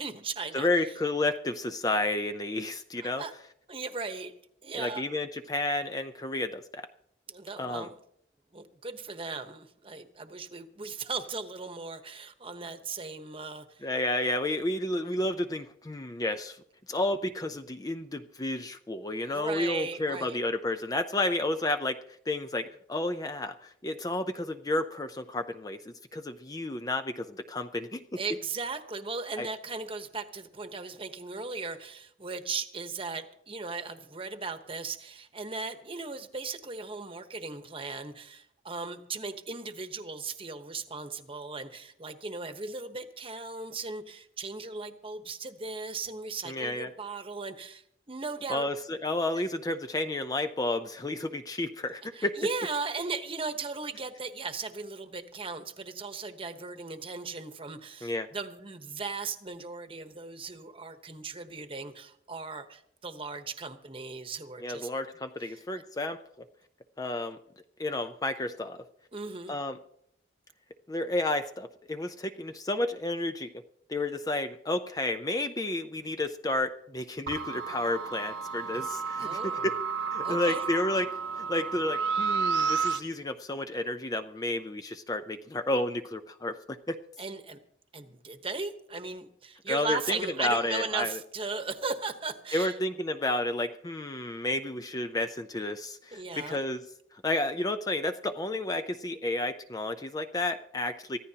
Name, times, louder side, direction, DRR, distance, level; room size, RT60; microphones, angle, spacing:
voice 1, 0.0-0.7 3.0-3.3 3.7-4.3 4.6-5.1 7.3-7.9 8.5-13.9 19.2-20.4 28.1-48.7 52.1-64.9 65.5-65.6 69.1-69.5 78.7-78.9 79.1-79.7 80.2-80.7 87.2-87.6 87.9-92.8 96.1-96.6, right 4 dB, 30° right, 8 dB, 1.1 m, -37 dB
voice 2, 0.5-3.2 4.7-6.9 7.6-7.9 13.8-22.0 22.3-28.0 29.4-29.5 46.4-46.9 48.5-52.5 58.0-58.3 64.6-66.2 67.0-67.4 67.8-68.8 69.5-69.8 70.9-73.6 73.9-79.8 80.1-86.6 86.9-87.0 89.7-91.2 92.5-96.8 97.2-101.2, left 2 dB, 20° left, 8 dB, 0.5 m, -31 dB
sound 1, 77.3-83.0, right 5 dB, 80° right, 1.3 m, -31 dB
24.0 x 15.0 x 2.9 m, 0.72 s
head